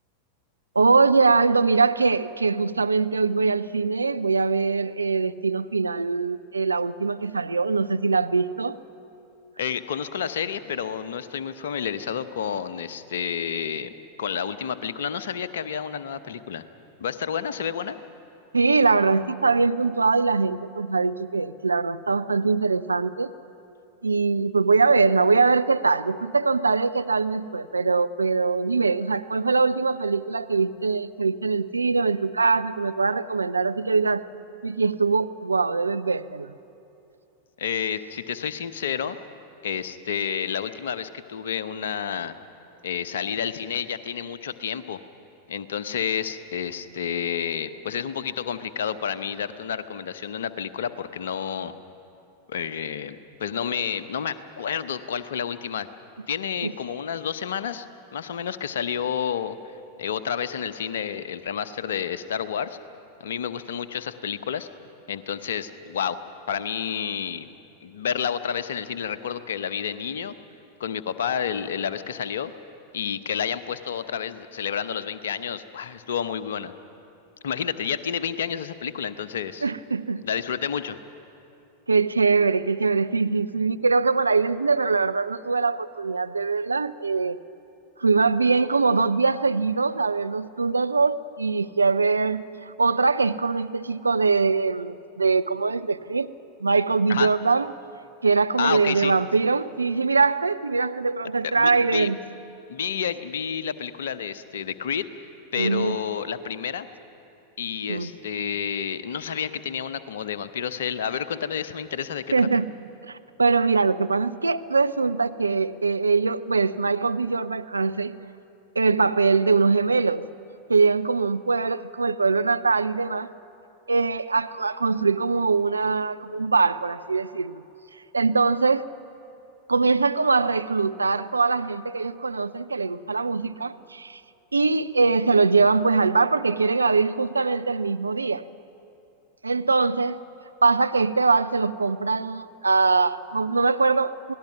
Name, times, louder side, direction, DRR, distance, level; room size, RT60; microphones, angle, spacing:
voice 1, 0.8-8.8 18.5-23.3 24.0-34.3 34.6-36.5 56.6-56.7 79.6-80.2 81.9-87.4 88.0-96.3 96.6-97.7 98.2-102.2 105.6-106.0 107.9-108.1 112.3-112.7 113.1-118.2 118.8-120.2 120.7-123.3 123.9-127.6 128.1-128.9 129.7-134.2 134.5-138.4 139.4-140.2 140.6-144.3, right 4 dB, 80° right, 12 dB, 0.5 m, -22 dB
voice 2, 9.6-13.9 14.2-16.6 17.0-18.0 37.6-39.2 39.6-42.3 42.8-45.0 45.5-51.7 52.5-55.9 56.3-57.9 58.1-59.6 60.0-62.8 63.2-64.7 65.1-66.2 66.5-67.5 67.8-70.3 70.8-72.5 72.9-76.7 77.4-79.7 80.2-81.0 97.1-97.3 98.6-99.1 101.4-102.1 102.7-105.0 105.5-106.9 107.6-112.2, left 8 dB, 60° left, 12 dB, 0.9 m, -30 dB
28.0 x 18.5 x 6.1 m, 2.8 s
figure-of-eight pair, 90°, 0 cm